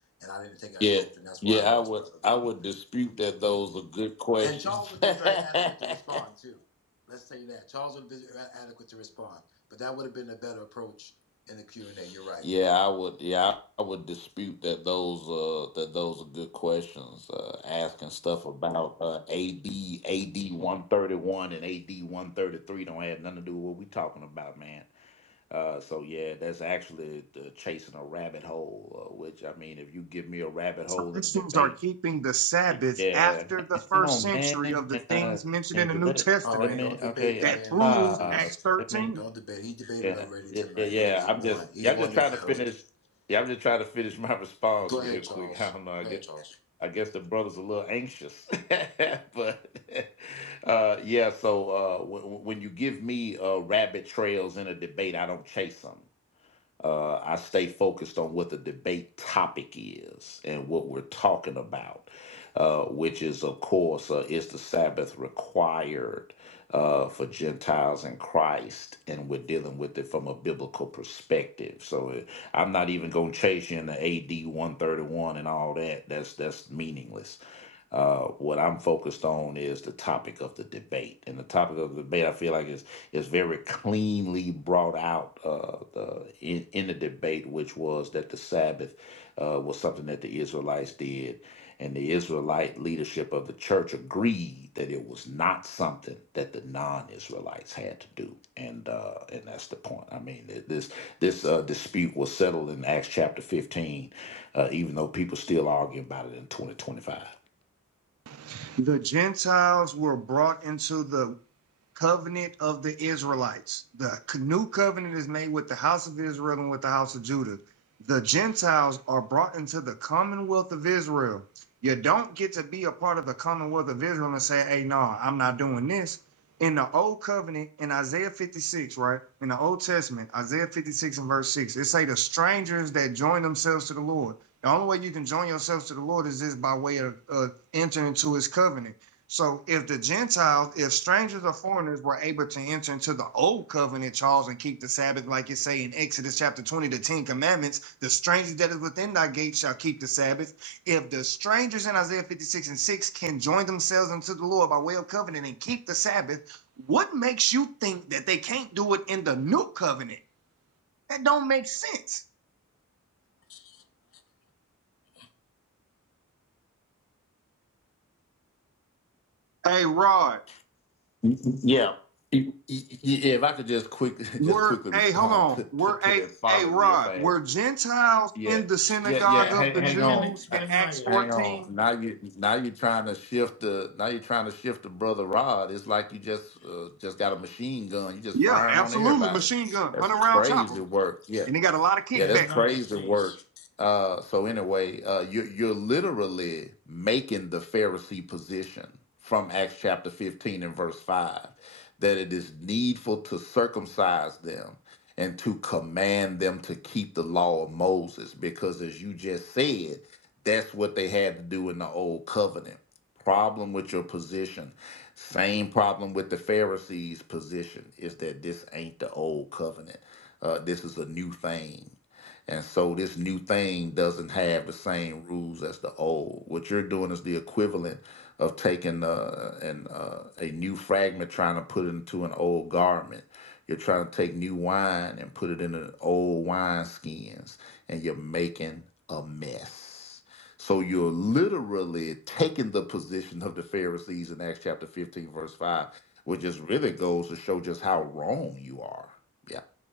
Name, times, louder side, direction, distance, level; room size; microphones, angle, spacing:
voice 1, 0.2-2.1 4.4-6.6 7.1-9.4 9.7-11.1 11.5-12.5 36.4-38.6 39.2-42.6 44.8-45.7 46.0-46.6 163.5-163.8 178.9-179.0 179.4-181.1 189.6-189.8 192.2-193.4, left 4 dB, 70° left, 0.8 m, -36 dB
voice 2, 1.4-4.5 5.0-6.2 12.4-24.8 25.5-31.3 31.5-31.7 33.0-33.4 33.9-35.4 35.7-36.2 36.6-37.5 37.8-38.5 38.9-39.1 40.0-40.1 40.5-42.7 43.3-46.2 46.8-49.6 49.9-55.9 56.8-107.4 171.2-171.9 172.3-175.4 176.1-177.3 178.4-178.6 179.0-180.2 180.5-180.6 181.1-189.4 189.9-191.5 192.2-193.3 193.8-198.9 199.2-210.0 210.4-212.8 213.3-221.8 222.2-238.8 239.1-245.9 246.3-249.2 249.5-249.6, left 4 dB, 30° left, 0.5 m, -29 dB
voice 3, 31.1-36.8 37.4-39.2 108.3-111.4 112.0-117.6 118.1-121.4 121.8-126.2 126.6-134.3 134.6-138.9 139.3-160.2 161.1-162.0 169.6-170.4 174.4-181.7 188.3-190.6 191.5-192.5, right 7 dB, 90° right, 0.5 m, -26 dB
4.8 x 3.9 x 5.0 m
head